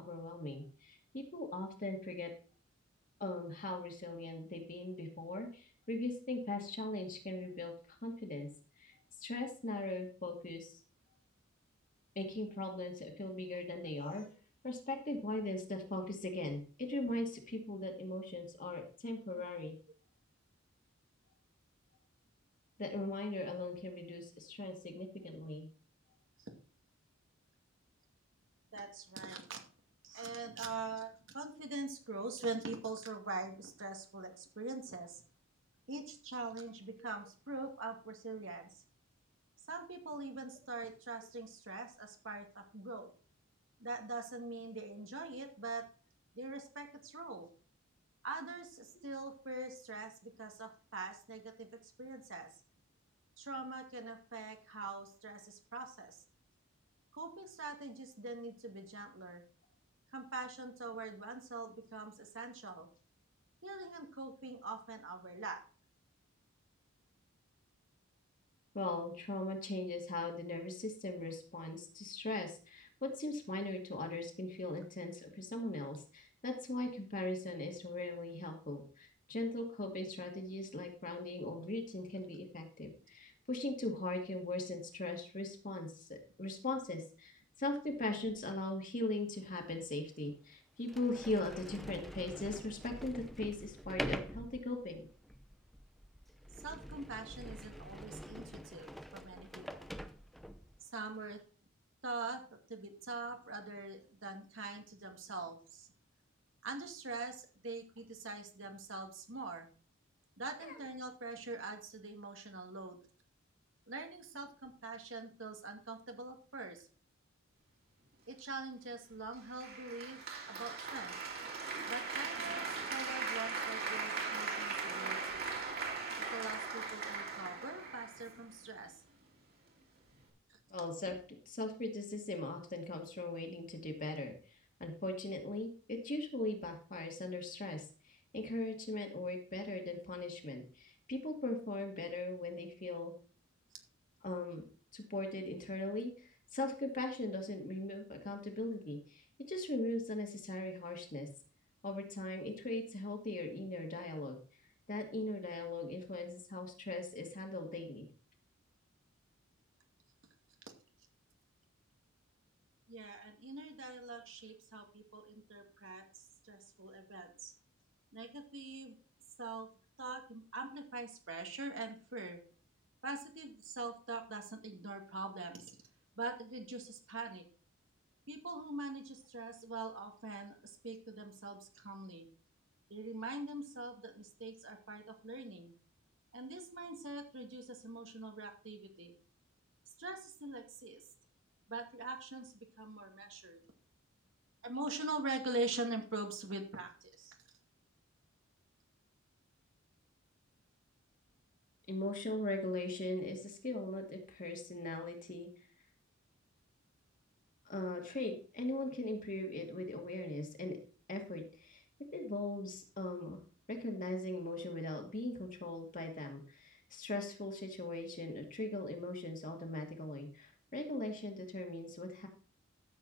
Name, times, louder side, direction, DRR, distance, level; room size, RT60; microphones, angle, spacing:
voice 1, 0.0-2.3 3.2-7.7 8.0-8.5 8.8-8.9 9.2-10.8 12.2-14.3 14.6-19.8 22.8-25.7 68.7-95.1 110.6-110.8 130.7-131.2 131.5-134.3 134.8-143.1 144.2-144.6 144.9-146.1 146.5-151.3 151.8-154.4 154.9-158.0 201.9-205.5 207.7-210.8 211.1-211.8 212.1-213.4 213.7-222.3, left 2 dB, 40° left, 3 dB, 2.3 m, -40 dB
voice 2, 28.7-29.6 30.0-35.2 35.9-38.7 39.7-43.1 43.8-45.9 46.3-47.5 48.2-52.5 53.4-56.2 57.1-59.4 60.1-62.9 63.6-65.6 96.6-99.6 100.8-101.4 102.0-102.4 102.7-105.9 106.6-109.7 110.4-113.0 113.9-116.9 118.3-121.2 121.9-125.4 126.2-129.0 130.5-130.6 162.9-166.1 166.4-167.5 168.1-169.0 169.4-169.7 170.0-172.4 173.0-175.8 176.2-177.4 178.3-182.3 182.9-185.7 186.3-189.1 190.0-191.0 191.7-193.6 194.6-197.4, right 3 dB, 70° right, 3 dB, 2.4 m, -43 dB
Sliding door, 89.5-89.6 90.3-90.4 90.8-100.8, equal, ahead, 0.8 m, -46 dB
Applause, 119.6-128.6, right 4 dB, 50° right, 3.1 m, -39 dB
13.0 x 7.5 x 4.1 m, 0.39 s
head